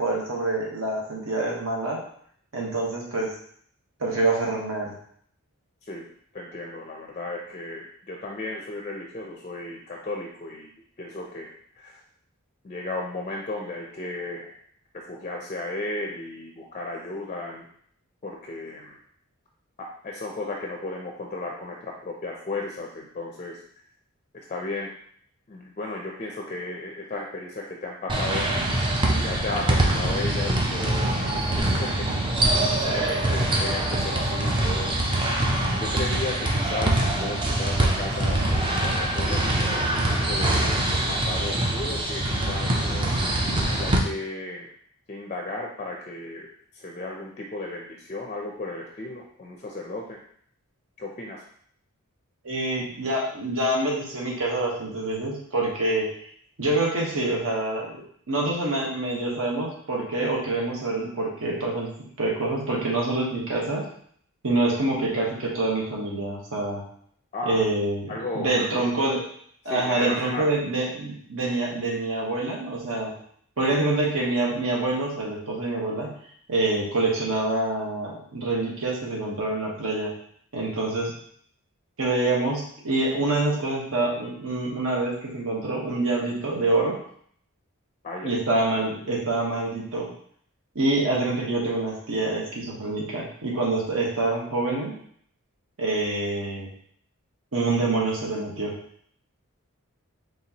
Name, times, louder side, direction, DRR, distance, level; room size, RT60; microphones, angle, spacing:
voice 1, 0.0-2.0 2.5-3.3 4.0-4.9 52.4-56.1 56.6-57.9 58.3-61.9 62.2-63.9 64.4-66.8 67.4-69.2 69.6-73.1 73.6-76.1 76.5-80.1 80.5-81.1 82.0-87.0 88.2-90.1 90.7-94.9 95.8-96.7 97.5-98.7, right 2 dB, 65° right, -2 dB, 1.1 m, -26 dB
voice 2, 6.3-10.7 11.0-12.0 12.6-14.6 14.9-17.6 18.2-19.0 20.0-23.6 24.3-24.9 25.5-28.5 29.0-32.2 32.6-35.0 35.7-43.1 43.7-44.7 45.1-46.5 46.7-50.2 51.0-51.4 67.3-67.6 68.1-68.9 69.6-70.5 73.6-73.8 88.0-88.4, left 2 dB, 30° left, 0 dB, 0.5 m, -35 dB
sound 1, 28.1-44.0, right 1 dB, 20° right, 0.5 m, -24 dB
4.3 x 3.2 x 2.9 m, 0.62 s
head